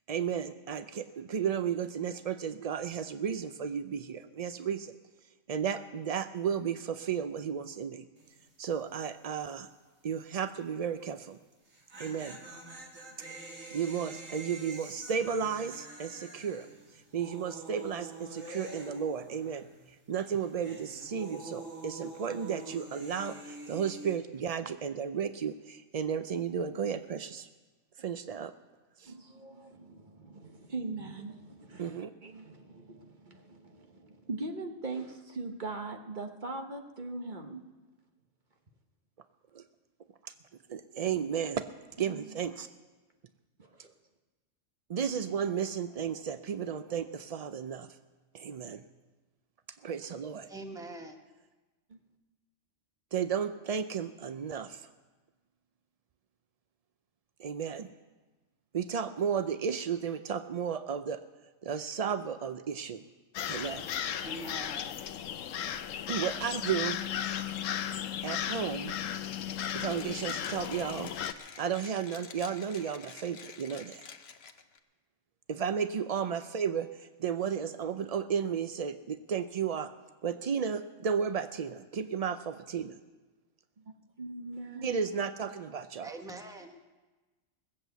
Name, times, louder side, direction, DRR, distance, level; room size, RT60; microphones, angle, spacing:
voice 1, 0.1-4.9 5.5-8.0 8.6-9.7 10.0-11.4 12.0-12.4 13.7-16.7 17.1-19.6 20.1-27.5 28.0-28.5 29.0-29.1 31.8-32.1 39.5-39.6 40.2-40.3 40.7-41.6 42.0-42.7 44.9-47.9 48.3-48.8 49.8-50.5 53.1-54.9 57.4-57.9 58.7-61.2 61.6-63.0 63.5-63.8 66.1-67.0 68.2-68.9 69.7-71.1 71.6-74.0 75.5-79.9 80.2-83.0 84.8-86.1, right 7 dB, 70° right, 10 dB, 0.3 m, -33 dB
sound 1, 8.2-8.5 8.8-8.9 11.5-19.9 20.1-24.2, right 2 dB, 90° right, 2.6 m, -46 dB
voice 2, 29.1-37.6 42.0-42.2 43.6-43.9 51.9-52.0 84.2-84.9, right 3 dB, 40° right, 4 dB, 1.2 m, -41 dB
voice 3, 50.5-51.2 64.2-64.8 86.0-86.9, right 2 dB, 5° right, 3 dB, 1.1 m, -43 dB
sound 2, 63.3-71.3, left 9 dB, 85° left, 1.1 m, -35 dB
Mechanisms, 69.5-74.8, left 6 dB, 55° left, 1.0 m, -49 dB
20.0 x 7.6 x 8.0 m, 1.2 s
omnidirectional pair, 1.3 m